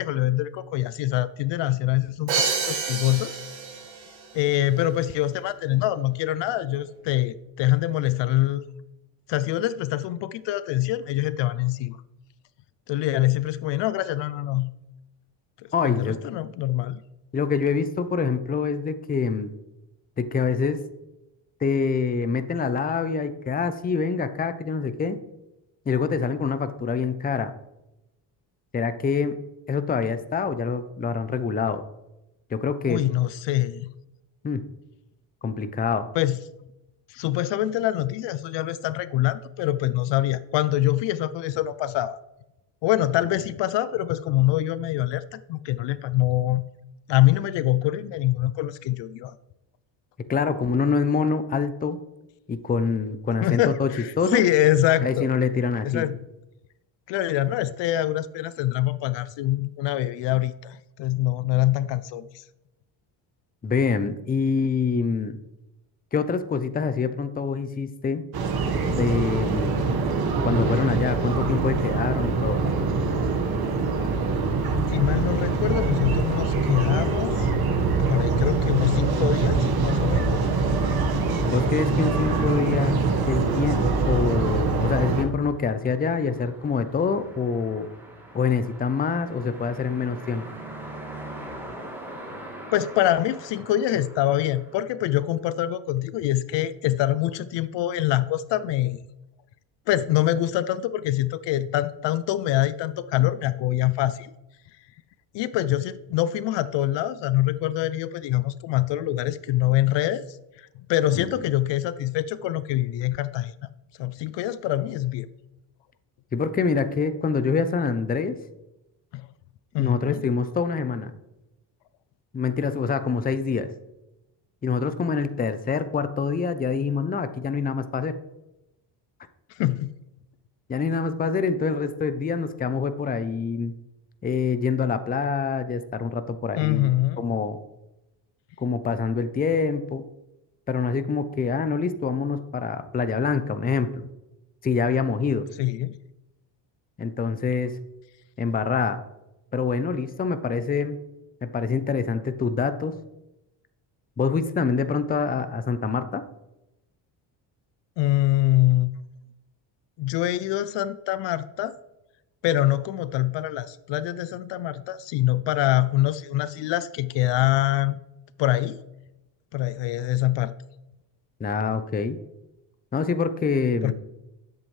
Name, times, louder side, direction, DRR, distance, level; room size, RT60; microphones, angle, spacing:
voice 1, 0.0-3.4 4.3-8.6 9.3-12.0 12.9-14.7 15.8-17.0 32.9-33.9 36.1-36.4 37.1-42.2 42.8-46.6 47.1-49.3 53.4-55.3 55.8-56.2 57.1-62.4 74.9-77.5 78.1-80.4 92.7-99.0 99.9-104.3 105.3-113.5 114.0-115.3 119.1-119.3 119.7-120.2 129.5-129.9 136.6-137.2 145.6-145.9 158.0-159.0 160.0-161.7 162.4-168.0 168.4-168.8 169.5-170.5 173.8-173.9, left 14 dB, 65° left, 16 dB, 0.6 m, -24 dB
Crash cymbal, 2.3-4.1, right 5 dB, 70° right, 3.0 m, -28 dB
voice 2, 15.7-16.2 17.3-19.5 20.2-20.8 21.6-25.2 25.9-27.5 28.7-29.4 29.7-31.8 32.5-33.0 34.4-34.6 35.4-36.1 50.3-52.0 52.5-53.9 54.2-54.4 55.0-56.1 63.6-65.4 66.1-68.2 68.8-69.9 70.4-72.6 81.5-83.0 83.3-87.9 88.3-90.4 111.2-111.3 116.3-118.3 119.8-121.1 122.3-123.7 124.6-128.1 130.7-133.7 134.2-136.9 137.2-137.6 138.6-140.0 140.7-144.1 144.6-145.4 147.0-147.7 148.4-149.0 149.5-151.0 151.4-152.9 154.2-156.2 171.4-172.2 172.9-173.9, left 5 dB, 20° left, 11 dB, 0.6 m, -25 dB
sound 1, 68.3-85.2, right 4 dB, 50° right, 1.5 m, -24 dB
sound 2, 85.1-95.3, right 1 dB, 5° right, 3.1 m, -42 dB
10.5 x 7.9 x 3.2 m, 0.92 s
cardioid pair, 115°, 46 cm